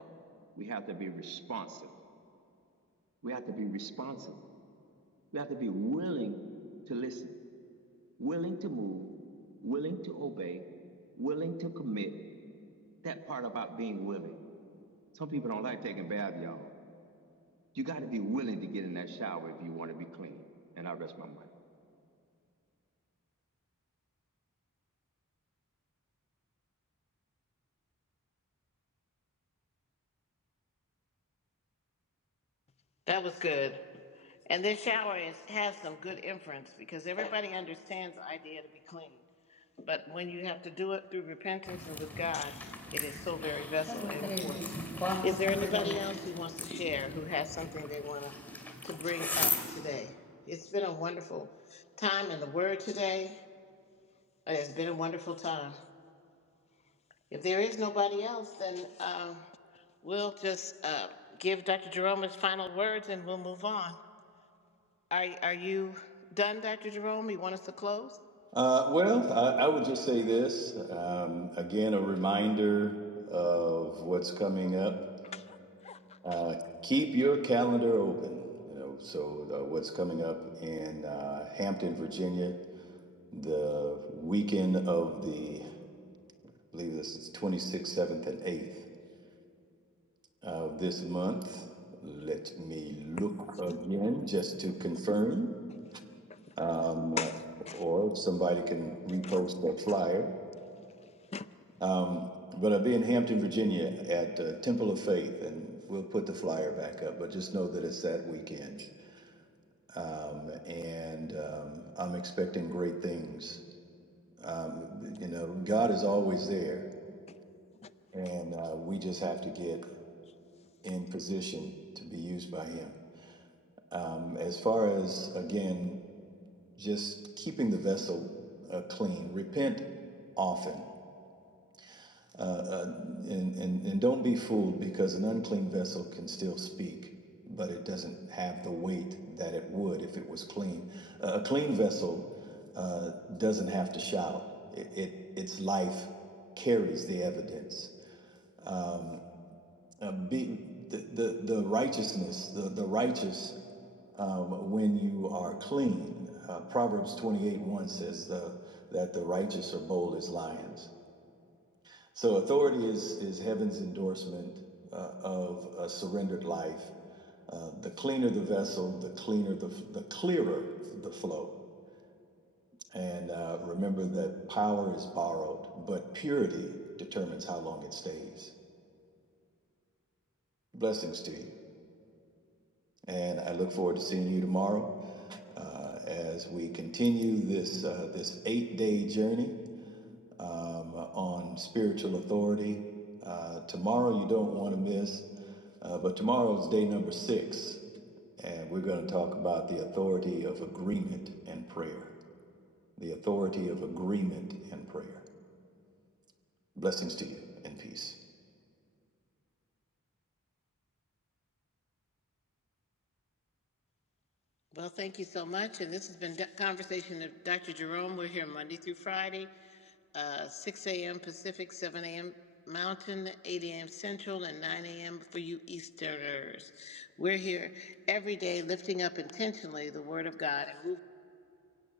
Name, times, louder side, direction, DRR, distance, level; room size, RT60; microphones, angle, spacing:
voice 1, 0.6-1.9 3.2-4.4 5.3-6.4 6.9-7.3 8.2-9.1 9.6-10.7 11.2-12.1 13.0-14.4 15.1-16.7 17.7-20.4 20.7-21.5, right 3 dB, 75° right, 9 dB, 1.1 m, -36 dB
voice 2, 33.1-33.8 34.2-39.2 39.8-44.7 45.0-48.4 48.8-50.1 50.5-53.4 54.5-55.8 57.3-59.5 60.0-61.1 61.4-64.0 65.1-68.2 75.5-75.6 75.8-76.0 96.3-96.4 97.2-97.8 99.2-99.4 101.3-101.5 214.7-219.5 220.1-222.3 222.7-231.0, left 5 dB, 30° left, 14 dB, 0.5 m, -35 dB
sound 1, 41.7-49.6, left 2 dB, 10° left, 2.3 m, -37 dB
voice 3, 68.5-73.0 73.3-75.0 76.2-82.6 83.3-85.7 86.7-88.9 90.4-91.7 92.0-95.5 96.6-97.3 97.7-100.3 101.8-108.9 109.9-113.6 114.4-116.8 118.1-119.8 120.8-122.9 123.2-123.4 123.9-126.0 126.8-128.3 128.6-129.8 130.4-130.8 131.8-137.0 137.5-142.2 142.7-144.4 144.7-146.1 146.6-147.9 148.6-149.2 150.0-153.5 154.1-160.9 161.9-164.5 164.9-166.9 167.5-171.5 172.9-176.7 177.0-178.5 180.7-181.5 183.1-189.5 190.4-192.8 193.2-195.6 195.8-197.8 198.4-202.1 203.0-205.2 206.8-208.2, right 2 dB, 20° right, 6 dB, 1.0 m, -33 dB
29.5 x 17.0 x 8.8 m, 2.6 s
head